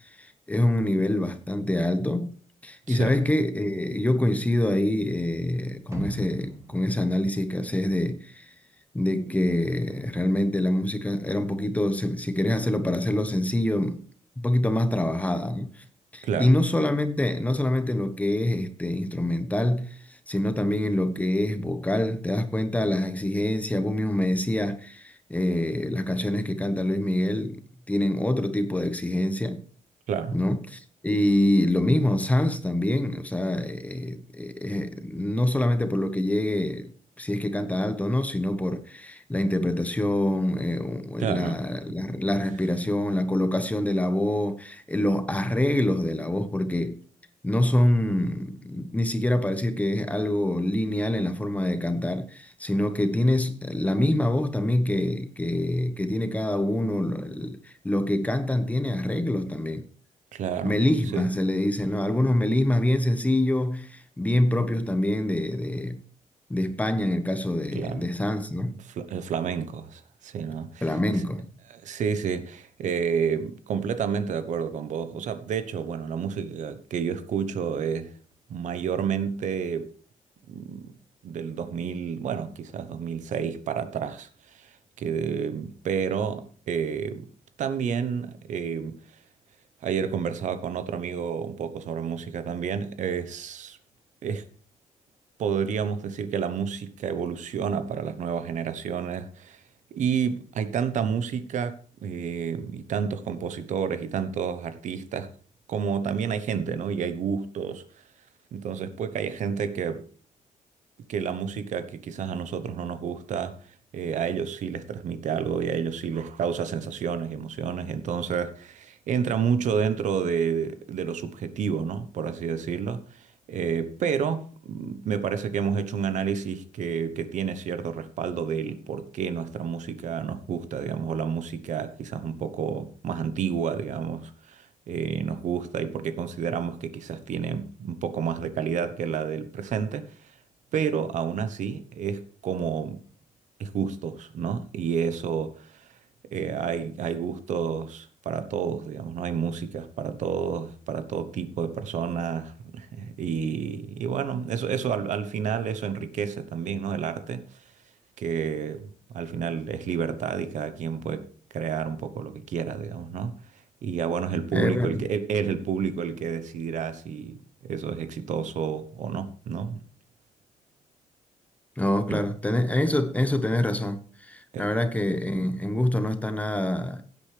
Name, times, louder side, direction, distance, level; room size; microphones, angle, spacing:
voice 1, 0.2-2.4 2.6-8.5 8.9-14.0 14.4-15.8 16.1-27.6 27.9-29.6 30.3-47.0 47.4-59.9 60.6-66.0 66.5-68.7 70.8-71.5 164.5-165.0 171.8-177.0, left 1 dB, 10° left, 1.1 m, -25 dB
sound 1, 5.9-8.1 8.4-8.5, right 2 dB, 25° right, 2.4 m, -39 dB
voice 2, 16.2-16.5 30.1-30.4 41.2-41.6 60.3-60.8 61.1-61.3 67.7-68.1 68.6-71.2 71.7-78.1 78.5-79.9 80.5-81.0 81.2-87.3 87.6-89.0 89.8-93.8 94.2-94.5 95.4-99.6 99.9-105.3 105.7-107.8 108.5-110.1 111.1-140.3 140.7-143.0 143.6-145.9 146.3-157.7 158.2-163.4 163.8-169.8 172.1-172.2 174.5-174.7, right 7 dB, 70° right, 1.1 m, -30 dB
16.0 x 8.6 x 3.4 m
cardioid pair, 115°, 13 cm